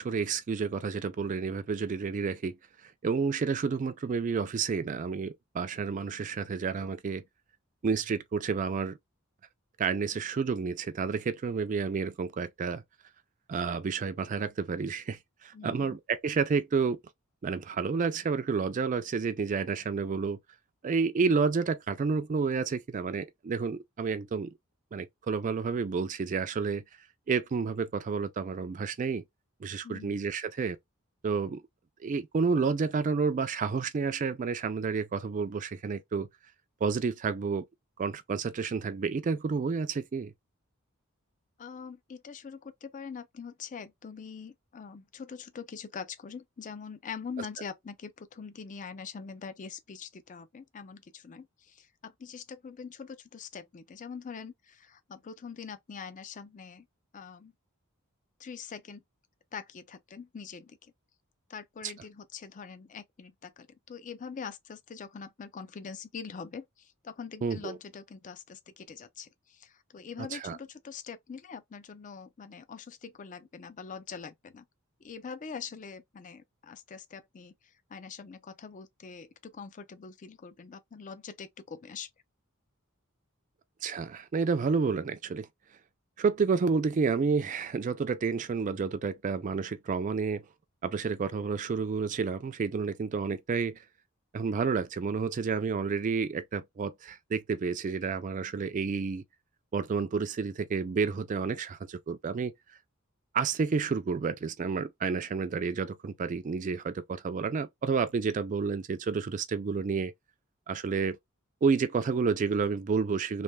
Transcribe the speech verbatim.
করে এক্সকিউজ এর কথা যেটা বললেন, এভাবে যদি রেডি রাখি এবং সেটা শুধুমাত্র মেবি অফিসেই না, আমি বাসার মানুষের সাথে যারা আমাকে মিসট্রিট করছে বা আমার কাইন্ডনেস এর সুযোগ নিচ্ছে, তাদের ক্ষেত্রেও মেবি আমি এরকম কয়েকটা আ বিষয় মাথায় রাখতে পারি যে হুম, আমার একই সাথে একটু মানে ভালোও লাগছে আবার একটু লজ্জাও লাগছে যে নিজে আয়নার সামনে বলব। এই, এই লজ্জাটা কাটানোর কোনো ওয়ে আছে কিনা? মানে দেখুন আমি একদম মানে খোলামেলাভাবেই বলছি যে আসলে এরকমভাবে কথা বলার তো আমার অভ্যাস নেই। বিশেষ করে হুম। নিজের সাথে। তো এই কোনো লজ্জা কাটানোর বা সাহস নিয়ে আসার মানে সামনে দাঁড়িয়ে কথা বলব, সেখানে একটু পজিটিভ থাকবো, কন কনসেনট্রেশন থাকবে। এটার কোনো ওয়ে আছে কি? আম এটা শুরু করতে পারেন আপনি হচ্ছে একদমই আ ছোট, ছোট কিছু কাজ করে। যেমন এমন না আচ্ছা, যে আপনাকে প্রথম দিনই আয়নার সামনে দাঁড়িয়ে স্পিচ দিতে হবে, এমন কিছু নয়। আপনি চেষ্টা করবেন ছোট, ছোট স্টেপ নিতে। যেমন ধরেন আ প্রথম দিন আপনি আয়নার সামনে আ ত্রিশ সেকেন্ড তাকিয়ে থাকলেন নিজের দিকে। তারপরের আচ্ছা। দিন হচ্ছে ধরেন এক মিনিট তাকালেন। তো এভাবে আস্তে, আস্তে যখন আপনার কনফিডেন্স বিল্ড হবে, তখন হুম, দেখবেন হুম। লজ্জাটাও কিন্তু আস্তে, আস্তে কেটে যাচ্ছে। তো এভাবে আচ্ছা। ছোট, ছোট স্টেপ নিলে আপনার জন্য মানে অস্বস্তিকর লাগবে না বা লজ্জা লাগবে না। এভাবে আসলে মানে আস্তে, আস্তে আপনি আয়নার সামনে কথা বলতে একটু কমফোর্টেবল ফিল করবেন বা আপনার লজ্জাটা একটু কমে আসবে। আচ্ছা। না এটা ভালো বললেন অ্যাকচুয়ালি। সত্যি কথা বলতে কি আমি যতটা টেনশন বা যতটা একটা মানসিক ট্রমা নিয়ে আপনার সাথে কথা বলা শুরু করেছিলাম, সেই তুলনায় কিন্তু অনেকটাই এখন ভালো লাগছে। মনে হচ্ছে যে আমি অলরেডি একটা পথ দেখতে পেয়েছি যেটা আমার আসলে এই বর্তমান পরিস্থিতি থেকে বের হতে অনেক সাহায্য করবে। আমি আজ থেকেই শুরু করব এট লিস্ট আমার আয়নার সামনে দাঁড়িয়ে যতক্ষণ পারি নিজে হয়তো কথা বলা না অথবা আপনি যেটা বললেন যে ছোট, ছোট স্টেপ গুলো নিয়ে আসলে ওই যে কথাগুলো যেগুলো আমি বলব সেগুলো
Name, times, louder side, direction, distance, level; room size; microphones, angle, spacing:
voice 1, 0.0-2.6 2.8-7.2 7.8-9.0 9.8-12.8 13.5-17.0 17.4-20.4 20.8-24.5 24.9-26.8 27.3-29.2 29.6-30.8 31.2-31.6 32.0-36.3 36.8-37.7 38.0-40.3 61.8-61.9 67.4-67.8 70.3-70.6 83.8-85.5 86.2-90.4 90.8-93.8 94.3-99.2 99.7-102.5 103.3-110.1 110.7-111.2 111.6-113.4, right 5 dB, 35° right, 0.3 m, -30 dB
voice 2, 15.5-16.0 29.8-30.1 41.6-56.9 57.1-57.5 58.4-59.0 59.5-60.9 61.5-74.7 75.0-82.1, left 6 dB, 35° left, 0.4 m, -44 dB
3.2 x 2.6 x 2.2 m
head